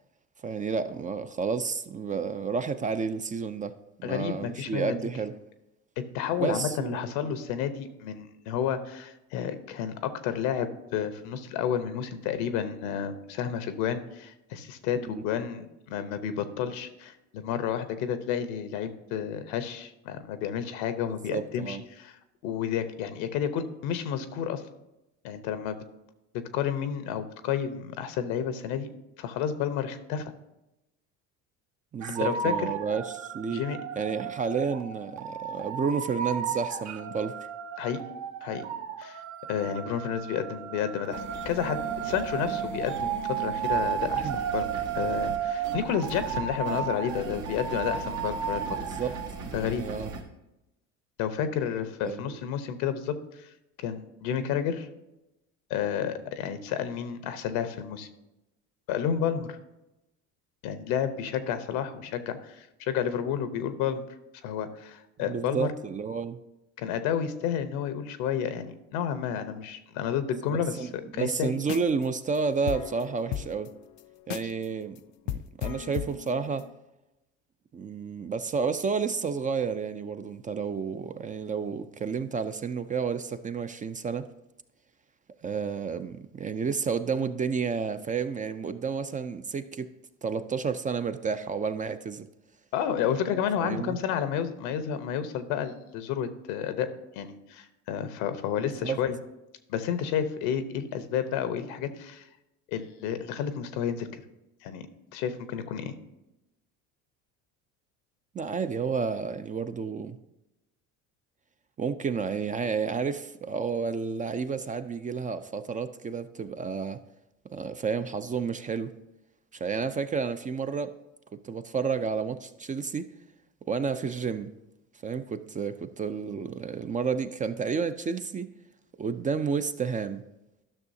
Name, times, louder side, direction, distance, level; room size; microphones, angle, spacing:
voice 1, 0.4-5.3 6.4-7.4 15.0-15.2 21.1-21.8 31.9-33.6 34.0-37.4 44.2-44.4 48.6-49.1 49.4-50.1 52.0-52.4 65.2-66.4 70.5-73.7 74.3-75.0 75.3-76.7 77.7-84.3 85.4-89.9 90.2-92.3 93.6-94.0 98.6-99.0 108.3-110.2 111.8-117.0 117.5-118.9 119.5-120.9 121.3-123.1 123.7-124.5 125.0-128.5 129.0-130.3, right 5 dB, 25° right, 0.4 m, -31 dB
voice 2, 4.0-4.9 6.1-22.2 22.4-24.6 25.2-25.8 26.3-28.9 29.2-30.3 32.2-32.7 33.5-33.8 37.8-38.0 38.4-38.6 39.0-39.2 39.5-44.7 44.9-49.0 49.5-49.8 51.2-53.5 53.8-54.9 55.7-58.1 58.9-59.6 60.6-64.0 64.4-65.7 66.8-71.5 92.7-96.9 97.2-99.2 99.7-102.3 102.7-104.2 104.6-104.8 105.1-105.9, left 8 dB, 80° left, 0.9 m, -31 dB
sound 1, 32.0-49.3, right 8 dB, 55° right, 0.8 m, -34 dB
sound 2, 41.1-50.2, right 3 dB, 70° right, 1.5 m, -40 dB
Old School Hip-Hop Lead Loop, 71.6-72.0 72.4-72.5 72.7-74.7 75.0-75.1 75.3-76.7, left 11 dB, 55° left, 0.4 m, -35 dB
12.5 x 6.1 x 2.7 m
supercardioid pair, 85°, 35 cm